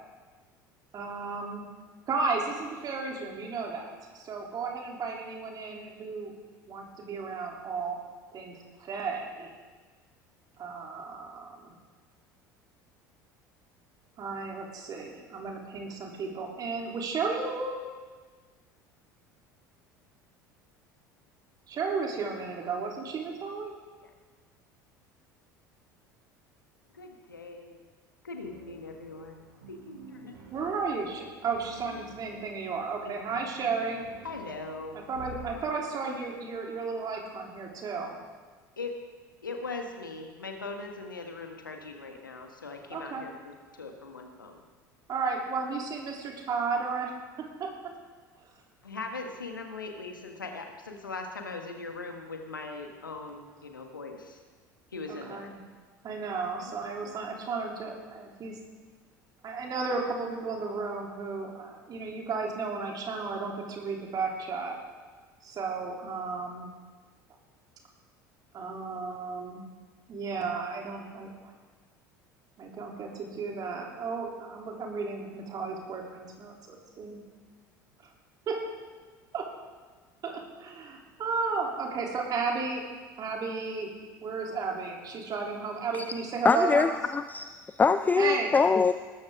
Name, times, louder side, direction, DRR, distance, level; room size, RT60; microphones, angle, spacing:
voice 1, 0.9-1.6 2.1-6.3 6.7-8.0 8.3-9.5 10.6-11.7 14.2-17.8 21.7-23.7 30.5-34.0 35.1-38.1 42.9-43.2 45.1-47.1 47.6-47.7 55.1-55.6 56.0-58.5 59.4-64.8 65.4-66.7 68.5-69.6 70.1-71.3 72.6-77.2 78.5-78.6 79.3-79.4 80.2-82.8 83.2-83.9 84.2-86.9 88.2-88.5, right 4 dB, 40° right, 0 dB, 3.2 m, -33 dB
voice 2, 26.9-27.8 28.2-30.3 33.0-33.2 34.2-35.0 38.8-39.0 39.4-44.6 48.8-54.4 54.9-55.5 57.0-57.1, left 3 dB, 80° left, 4 dB, 1.5 m, -40 dB
sound 1, 28.4-35.6, right 2 dB, 70° right, 4.8 m, -49 dB
voice 3, 86.4-87.5 87.8-88.9, left 5 dB, 15° left, 10 dB, 0.5 m, -23 dB
19.0 x 13.5 x 3.7 m, 1.4 s
figure-of-eight pair, 65°, 11 cm